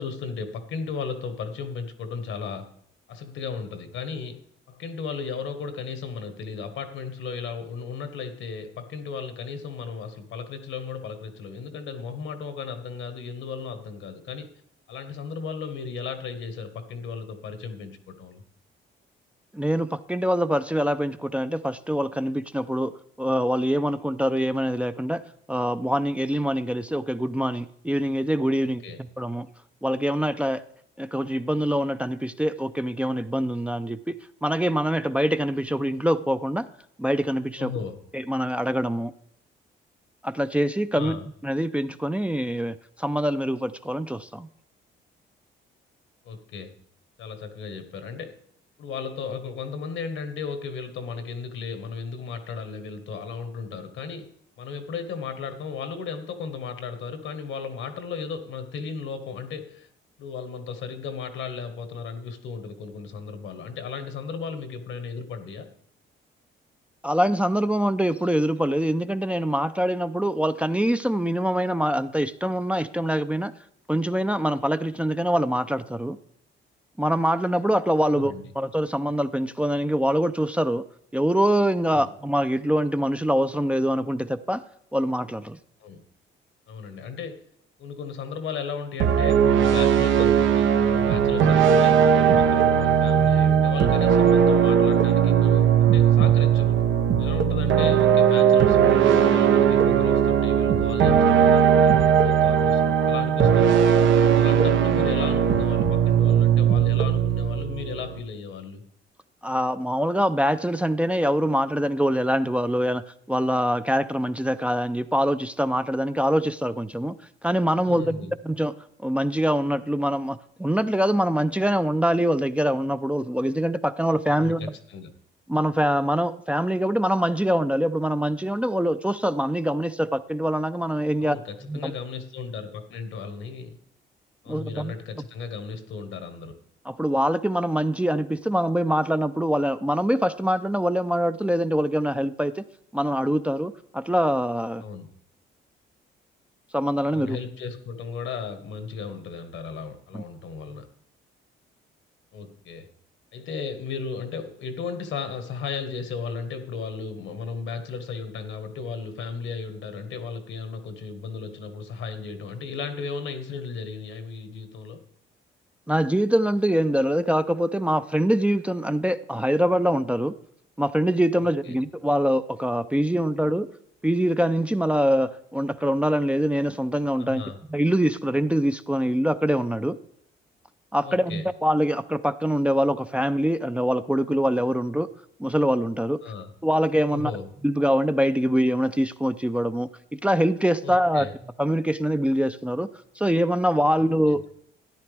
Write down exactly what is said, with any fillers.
చూస్తుంటే పక్కింటి వాళ్ళతో పరిచయం పెంచుకోవడం చాలా ఆసక్తిగా ఉంటది. కానీ పక్కింటి వాళ్ళు ఎవరో కూడా కనీసం మనకు తెలీదు. అపార్ట్మెంట్స్‌లో ఇలా ఉన్ ఉన్నట్లయితే పక్కింటి వాళ్ళని కనీసం మనం అసలు పలకరించలేము కూడా పలకరించలేము. ఎందుకంటే అది మొహమాటమో గాని అర్థం కాదు. ఎందువల్లనో అర్థం కాదు. కానీ అలాంటి సందర్భాల్లో మీరు ఎలా ట్రై చేశారు పక్కింటి వాళ్ళతో పరిచయం పెంచుకోవటంలో? నేను పక్కింటి వాళ్ళతో పరిచయం ఎలా పెంచుకుంటానంటే, ఫస్ట్ వాళ్ళు కనిపించినప్పుడు ఆహ్, వాళ్ళు ఏమనుకుంటారు, ఏమనేది లేకుండా ఆహ్, మార్నింగ్ ఎర్లీ మార్నింగ్ కలిస్తే ఓకే. Good morning. ఈవినింగ్ అయితే గుడ్ ఈవినింగ్ ఓకే. చెప్పడము. వాళ్ళకేమన్నా ఇట్లా ఆహ్, కొంచెం ఇబ్బందుల్లో ఉన్నట్టు అనిపిస్తే, ఓకే. మీకేమైనా ఇబ్బందుందా అని జెప్పి, మనకే మనమే ఇట్లా బయట కనిపించినప్పుడు ఇంట్లోకి పోకుండా బయట కనిపించినప్పుడు ఓహో! ఎ మనం అడగడము. అట్లా చేసి కమ్యూనికేషన్ ఆ! అనేది పెంచుకొని సంబంధాలు మెరుగుపరుచుకోవాలని చూస్తాం. ఓకే. చాలా చక్కగా చెప్పారు. అంటే ఇప్పుడు వాళ్ళతో ఒక కొంతమందేంటంటే ఓకే. వీళ్ళతో మనకెందుకులే, మనం ఎందుకు మాట్లాడాలిలే వీళ్ళతో అలా ఉంటుంటారు. కానీ మనం ఎప్పుడైతే మాట్లాడతామో వాళ్ళు కూడా ఎంతో కొంత మాట్లాడతారు. కానీ వాళ్ళ మాటల్లో ఏదో మనకు తెలియని లోపం అంటే ఇప్పుడు వాళ్ళు మనతో సరిగ్గా మాట్లాడలేకపోతున్నారు అనిపిస్తూ ఉంటది కొన్ని కొన్ని సందర్భాల్లో. అంటే అలాంటి సందర్భాలు మీకెప్పుడైనా ఎదురుపడ్డాయా? అలాంటి సందర్భం అంటూ ఎప్పుడూ ఎదురుపడలేదు. ఎందుకంటే నేను మాట్లాడినప్పుడు వాళ్ళు కనీసం మినిమమ్ అయినా మా అంత ఇష్టం ఉన్నా, ఇష్టం లేకపోయినా కొంచెమైనా మనం పలకరించినందుకైనా వాళ్ళు మాట్లాడతారు. మనం మాట్లాడినప్పుడు అట్లా వాళ్ళు అవునండి. మనతోని సంబంధాలు పెంచుకోవడానికి వాళ్ళు గూడా చూస్తారు. ఎవరో ఇంగా అవును. మాకు ఇటువంటి మనుషులు అవసరం లేదు అనుకుంటే తప్ప వాళ్ళు మాట్లాడరు. అవును. అవునండి. అంటే కొన్ని కొన్ని సందర్భాలు ఎలా ఉంటాయంటే బ్యాచిలర్స్ అనుకోండి. బ్యాచిలర్స్ అనుకుంటే పక్కన ఉన్న ఫ్యామిలీ ఉంటే వాళ్ళు కనీసం మనతో మాట్లాడడానికి కొ అంటే సహకరించరు. ఎలా ఉంటదంటే ఓకే. బ్యాచిలర్స్ వాళ్ళకి ఇబ్బందులొస్తుంటాయి. వీళ్ళు గోల చేస్తుంటారు. మనతో అనవసరం అలా అనిపిస్తూ ఉంటది. అలాంటప్పుడు మీరెలా అనుకునేవాళ్ళు పక్కింటి వాళ్ళు? అంటే వాళ్ళు ఎలా అనుకునేవాళ్ళు? మీరెలా ఫీల్ అయ్యేవాళ్ళు? ఆహ్, మామూలుగా బ్యాచిలర్స్ అంటేనే ఎవరు మాట్లాడడానికి వాళ్ళు ఎలాంటి వాళ్ళు, ఎలా వాళ్ళ క్యారెక్టర్ మంచిదా కాదా అని జెప్పి ఆలోచిస్తా మాట్లాడడానికి ఆలోచిస్తారు కొంచెము. కానీ మనం వాళ్ళ అవునండి. దగ్గర కొంచెం మంచిగా ఉన్నట్లు మనం ఉన్నట్లు కాదు మనం మంచిగానే ఉండాలి వాళ్ళ దగ్గర ఉన్నప్పుడు. ఎందుకంటే పక్కన వాళ్ళ ఫ్యామిలీ అవును. ఉన్న ఖచ్చితంగా. మనం ఫ్యా మనం ఫ్యామిలీ కాబట్టి మనం మంచిగా ఉండాలి. అప్పుడు మనం మంచిగా ఉంటే వాళ్ళు చూస్తారు. మనల్ని గమనిస్తారు. పక్కింటి వాళ్ళన్నాక మనం ఏం అవును. ఖచ్చితంగా జేయాలి గమనిస్తూ ఉంటారు పక్కనింటి వాళ్ళని. అవును. మీరన్నట్టు ఖచ్చితంగా గమనిస్తూ ఉంటారందరూ. అప్పుడు వాళ్ళకి మనం మంచి అనిపిస్తే మనం బోయి మాట్లాడినప్పుడు వాళ్ళ మనం బోయి ఫస్ట్ మాట్లాడినా వాళ్ళేం మాట్లాడుతారు. లేదంటే వాళ్ళకేమైనా హెల్ప్ అయితే మనం అడుగుతారు. అట్లా అవును. సంబంధాలను అవును. మెరుగు హెల్ప్ చేసుకోవటం గూడా మంచిగా ఉంటదంటారు అలా అలా ఉండటం వలన. ఓకే. అయితే మీరు అంటే ఎటువంటి సహ సహాయాలు చేసేవాళ్ళు? అంటే ఇప్పుడు వాళ్ళు మ మనం బ్యాచిలర్స్ అయ్యుంటాం గాబట్టి వాళ్ళు ఫ్యామిలీ అయ్యుంటారు. అంటే వాళ్ళకి ఏమన్నా కొంచెం ఇబ్బందులొచ్చినప్పుడు సహాయం జేయటం. అంటే ఇలాంటివేమన్నా ఇన్సిడెంట్లు జరిగినాయా మీ జీవితంలో? నా జీవితంలో అంటూ ఏం జరగలేదు. కాకపోతే మా ఫ్రెండ్ జీవితం అంటే హైదరాబాద్‌లో ఉంటారు. మా ఫ్రెండ్ జీవితంలో ఓకే. జరిగింది. వాళ్ళు ఒక పీజీ ఉంటాడు. పీజీ కానించి మళ్ళా ఉండ అక్కడ ఉండాలని లేదు. నేనే సొంతంగా ఉంటా అని ఆహా! చెప్పి ఇల్లు తీసుకున్నా. రెంట్‌కి తీసుకొని ఇల్లు అక్కడే ఉన్నాడు. అక్కడే ఓకే. ఉంటే వాళ్ళకి అక్కడ పక్కన ఉండేవాళ్ళు ఒక ఫ్యామిలీ అండ్ వాళ్ళ కొడుకులు వాళ్ళెవరు ఉండరు. ముసలి వాళ్ళుంటారు. ఆ! వాళ్ళకేమన్నా ఓహో! హెల్ప్ కావాలంటే బయటికి పోయి ఏమన్నా తీసుకొచ్చి ఇవ్వడము. ఇట్లా హెల్ప్ చేస్తా ఓకే. కమ్యూనికేషన్ అనేది బిల్డ్ చేసుకున్నారు. సో, ఏమన్నా వాళ్ళు ఓకే.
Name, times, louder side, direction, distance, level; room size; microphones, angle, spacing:
voice 1, 0.0-2.7 3.1-4.4 4.7-14.5 14.9-18.4 28.6-29.0 37.6-38.0 40.9-41.2 46.2-46.7 47.2-48.4 48.8-54.3 54.6-59.9 60.2-65.7 78.1-78.4 81.9-82.1 85.8-86.0 86.7-87.4 87.8-96.8 97.2-104.0 104.4-108.9 117.8-118.3 124.4-125.1 131.2-133.8 134.4-136.6 144.8-145.1 147.1-150.9 152.3-152.9 153.3-165.0 171.4-171.7 177.2-177.6 181.0-181.5 186.2-186.5 187.1-187.5 190.8-191.3 194.3-194.4, left 5 dB, 85° left, 1.5 m, -35 dB
voice 2, 19.5-22.9 23.2-25.2 25.5-29.5 29.8-30.6 31.0-36.7 37.0-37.7 38.1-39.1 40.2-44.5 67.0-73.5 73.9-76.2 77.0-80.8 81.1-84.6 84.9-85.6 109.4-113.0 113.3-117.1 117.4-118.7 119.0-124.7 125.5-131.4 131.6-132.0 134.5-134.9 136.9-142.6 142.9-144.8 146.7-147.4 150.1-150.2 165.9-170.3 170.8-173.7 174.0-177.4 177.7-180.0 180.9-185.1 185.4-186.2 186.6-187.3 187.6-189.9 190.2-191.3 191.6-192.9 193.2-194.4, equal, 5° right, 0.4 m, -24 dB
sound 1, 89.0-108.2, right 8 dB, 75° right, 0.8 m, -19 dB
13.0 x 10.5 x 3.4 m
cardioid pair, 90°, 20 cm